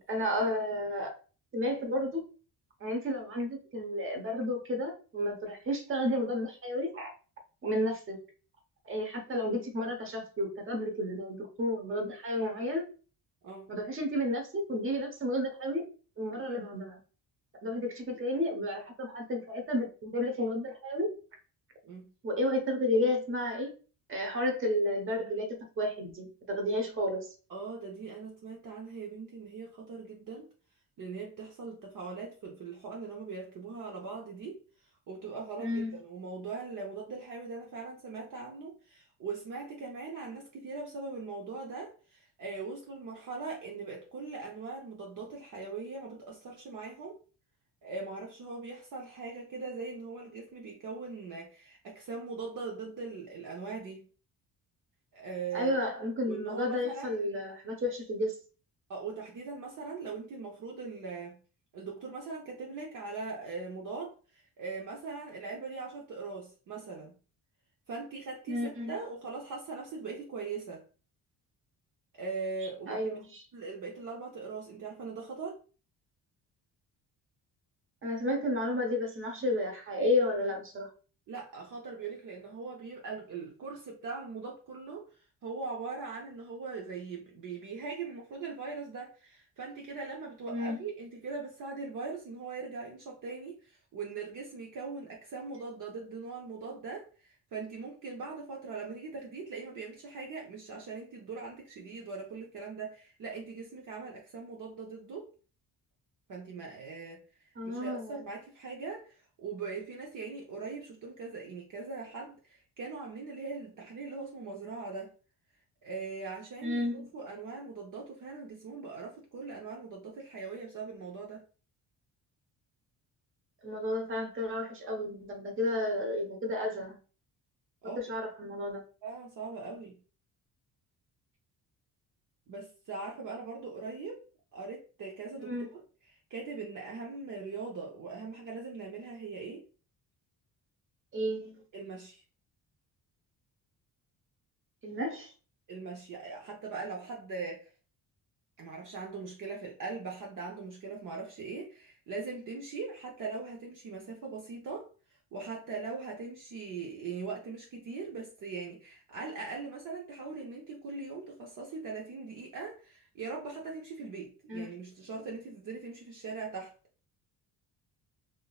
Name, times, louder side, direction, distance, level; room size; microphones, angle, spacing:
voice 1, 0.1-1.1 1.5-2.2 2.8-7.1 7.6-8.2 8.8-12.8 13.7-15.8 16.2-17.0 17.6-21.1 22.2-23.7 24.1-27.3 35.6-36.0 55.5-58.3 68.5-69.0 72.9-73.4 78.0-80.9 90.5-90.8 107.6-108.2 116.6-117.1 123.6-127.0 128.0-128.8 135.4-135.7 141.1-141.6 144.8-145.3 164.5-164.7, left 1 dB, 30° right, 1.0 m, -32 dB
voice 2, 27.5-30.5 31.0-47.2 47.8-54.1 55.1-55.8 56.3-57.1 58.9-61.4 61.7-67.2 67.9-70.8 72.1-73.2 73.5-75.6 81.3-105.3 106.3-115.1 115.8-121.4 127.8-128.0 129.0-130.0 132.5-134.2 134.5-139.6 141.7-142.2 145.7-147.7 148.6-154.9 155.3-166.7, right 4 dB, 50° right, 0.8 m, -41 dB
3.7 x 2.7 x 2.3 m
cardioid pair, 100°, 39 cm